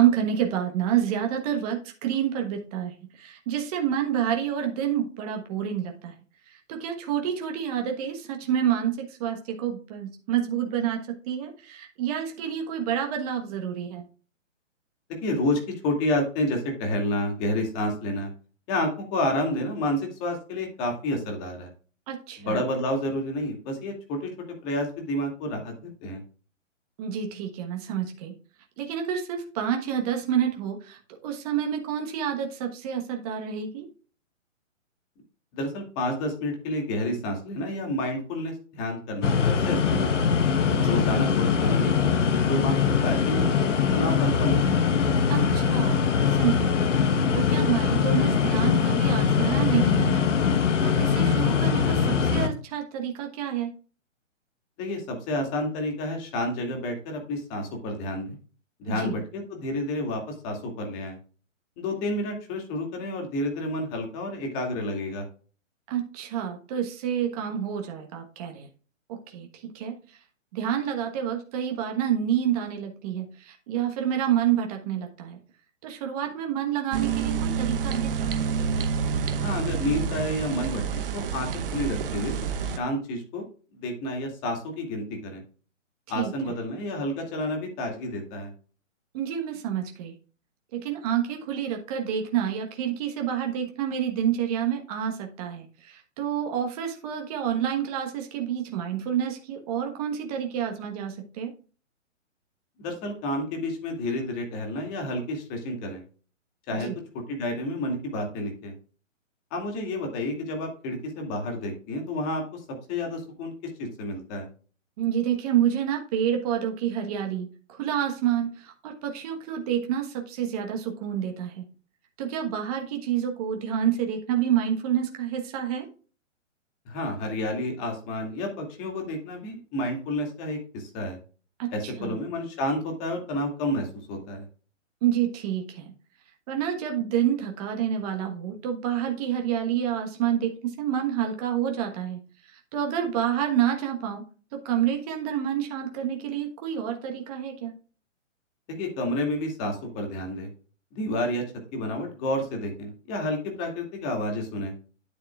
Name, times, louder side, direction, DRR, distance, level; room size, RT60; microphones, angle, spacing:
voice 1, 0.0-6.1 6.5-14.0 22.1-22.6 27.0-28.3 28.8-33.9 40.7-41.1 45.3-46.0 46.3-46.7 47.3-50.4 50.8-53.7 58.9-59.2 65.9-68.7 69.1-69.9 70.5-75.4 75.8-78.3 86.1-86.3 89.1-90.1 90.7-101.5 106.7-107.0 115.0-121.7 122.2-125.9 131.6-132.2 135.0-135.9 136.5-142.2 142.5-144.2 144.6-147.7, right 9 dB, 30° right, 3 dB, 1.3 m, -28 dB
voice 2, 15.2-18.3 18.7-21.7 22.4-24.3 24.6-26.2 35.5-40.3 40.8-42.8 43.0-45.2 54.8-58.4 58.8-61.2 61.8-65.2 79.4-83.4 83.7-85.4 86.1-88.5 102.8-106.0 106.7-106.9 107.3-108.7 109.5-112.6 112.9-113.5 113.8-114.5 126.9-131.2 131.7-134.4 148.7-150.5 150.9-151.4 151.7-154.7, left 1 dB, 25° left, 3 dB, 2.4 m, -30 dB
sound 1, 39.2-52.5, left 6 dB, 65° left, 1.3 m, -22 dB
sound 2, 76.9-82.8, right 6 dB, 45° right, 1.0 m, -28 dB
9.7 x 7.8 x 2.4 m, 0.39 s
hypercardioid pair, 145°, 38 cm